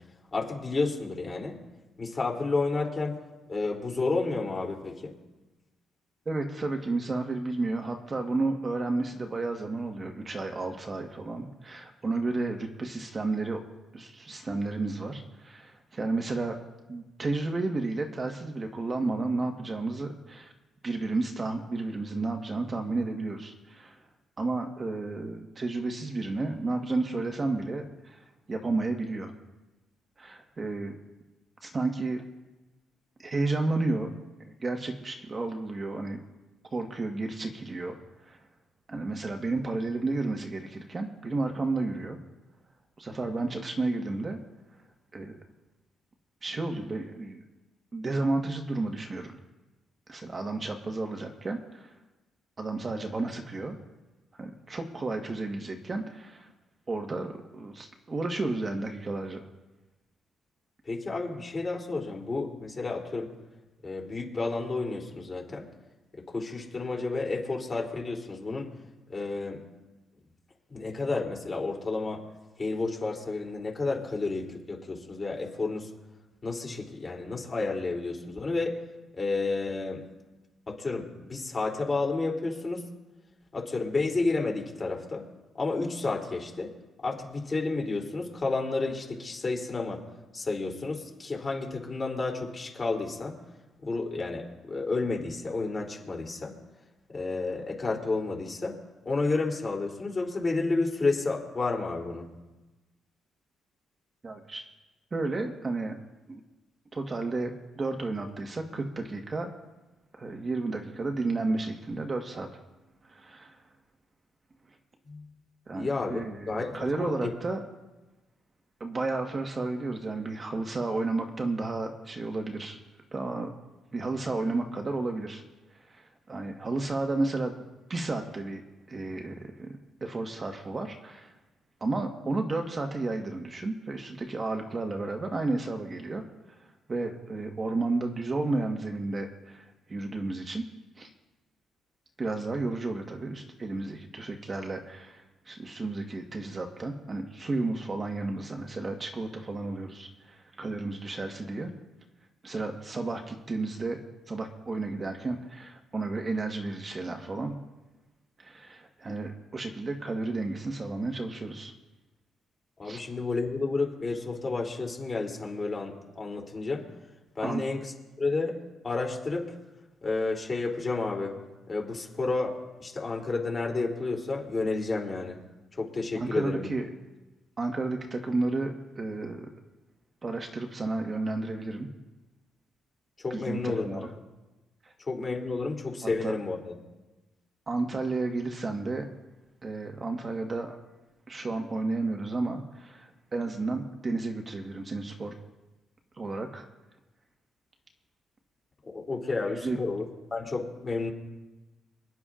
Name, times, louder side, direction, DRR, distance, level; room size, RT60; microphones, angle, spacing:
voice 1, 0.3-1.6 2.0-3.2 3.5-5.1 60.8-63.3 63.8-65.7 66.1-68.7 69.1-69.6 70.7-72.2 72.6-75.9 76.4-78.8 79.1-80.0 80.7-82.8 83.5-85.3 85.5-86.7 87.0-90.0 90.3-93.4 93.8-96.5 97.1-98.8 99.0-102.3 115.0-115.2 115.7-116.7 117.0-117.3 162.8-166.9 167.3-167.9 168.2-168.6 168.8-169.5 170.0-171.3 171.7-175.4 175.7-176.7 183.2-184.1 185.0-186.7 198.8-200.0 200.3-201.1, left 3 dB, 30° left, 0 dB, 3.2 m, -31 dB
voice 2, 6.2-13.6 13.9-16.6 16.9-20.5 20.8-24.0 24.4-29.3 30.2-30.9 31.6-32.2 33.2-36.2 36.7-38.4 38.9-42.2 43.0-44.4 45.1-45.4 46.4-47.4 47.9-49.4 50.1-51.9 52.6-53.8 54.4-56.5 56.9-59.4 104.2-104.6 105.1-106.0 106.3-106.4 106.9-109.5 110.1-112.5 113.1-113.6 115.7-117.6 118.8-122.8 123.1-123.5 123.9-125.4 125.8-127.6 127.9-128.6 128.9-131.3 131.8-140.7 141.0-141.1 142.2-151.7 152.4-154.0 154.3-157.5 158.4-161.7 162.8-163.0 167.4-167.6 176.1-176.9 177.6-179.5 180.2-181.9 183.3-184.1 186.0-186.3 187.7-189.1 189.6-190.8 191.3-195.3 196.2-196.6 199.6-199.8, right 3 dB, 30° right, 3 dB, 1.4 m, -32 dB
26.5 x 10.5 x 2.5 m, 1.1 s
cardioid pair, 90°, 0 cm